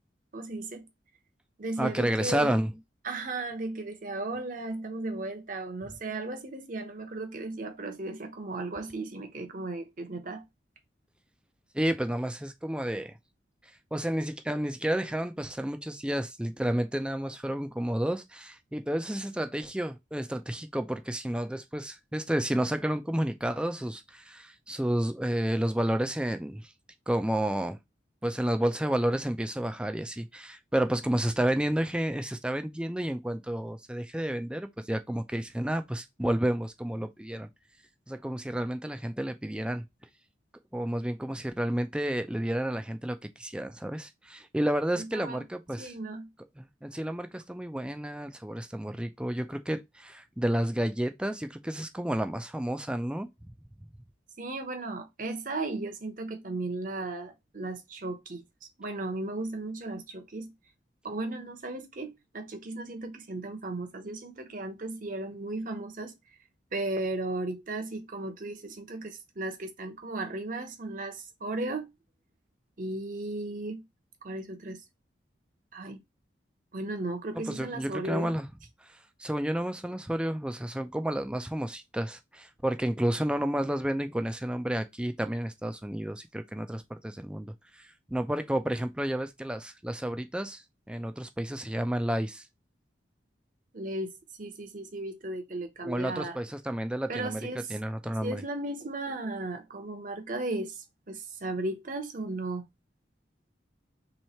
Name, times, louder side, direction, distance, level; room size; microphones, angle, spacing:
voice 1, 0.3-0.9 1.6-2.6 3.0-10.5 45.0-45.4 45.8-46.3 54.4-60.5 61.0-66.1 66.7-71.9 72.8-73.8 74.2-74.8 75.7-76.0 76.7-78.3 93.7-96.4 97.1-97.7 98.2-102.6, right 2 dB, 45° right, 0.9 m, -35 dB
voice 2, 1.8-2.7 11.7-13.2 13.9-26.7 27.1-27.8 28.2-37.5 38.1-39.8 40.7-45.9 46.6-53.3 77.5-78.5 79.2-90.6 90.9-92.5 95.8-98.4, right 1 dB, 5° right, 0.4 m, -31 dB
3.3 x 3.1 x 4.2 m
head